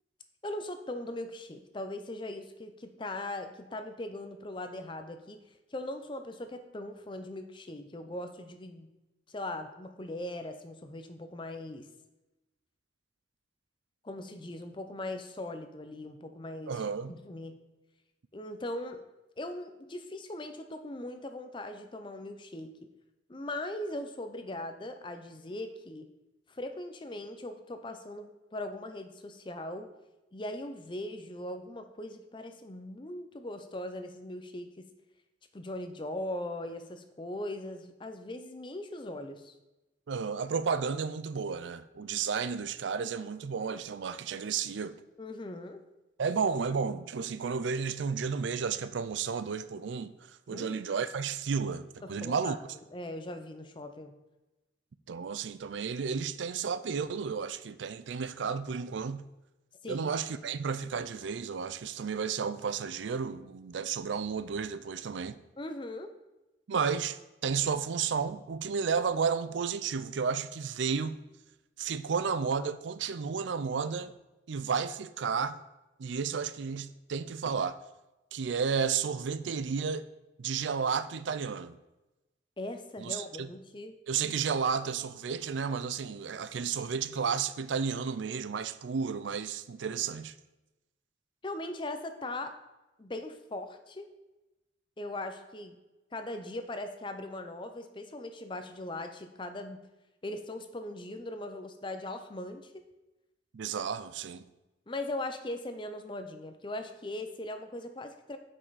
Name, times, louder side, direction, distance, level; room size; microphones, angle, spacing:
voice 1, 0.4-5.4 5.7-8.9 9.3-11.9 14.0-16.8 17.2-17.6 18.3-19.0 19.4-22.7 23.3-26.1 26.5-29.9 30.3-34.7 35.5-39.5 45.2-45.8 50.5-50.8 52.0-52.6 52.9-54.1 59.8-60.1 65.6-66.1 82.6-83.9 91.4-92.5 93.0-94.1 95.0-95.8 96.1-99.8 100.2-102.7 104.9-108.4, left 1 dB, 25° left, 0.5 m, -39 dB
voice 2, 16.7-17.1 40.1-44.9 46.2-50.1 50.5-52.6 55.1-59.2 59.9-65.4 66.7-71.2 71.8-74.1 74.5-75.6 76.0-77.8 78.3-80.1 80.4-81.8 83.0-83.5 84.1-90.3 103.5-104.5, right 6 dB, 75° right, 0.4 m, -32 dB
8.7 x 5.4 x 4.0 m
head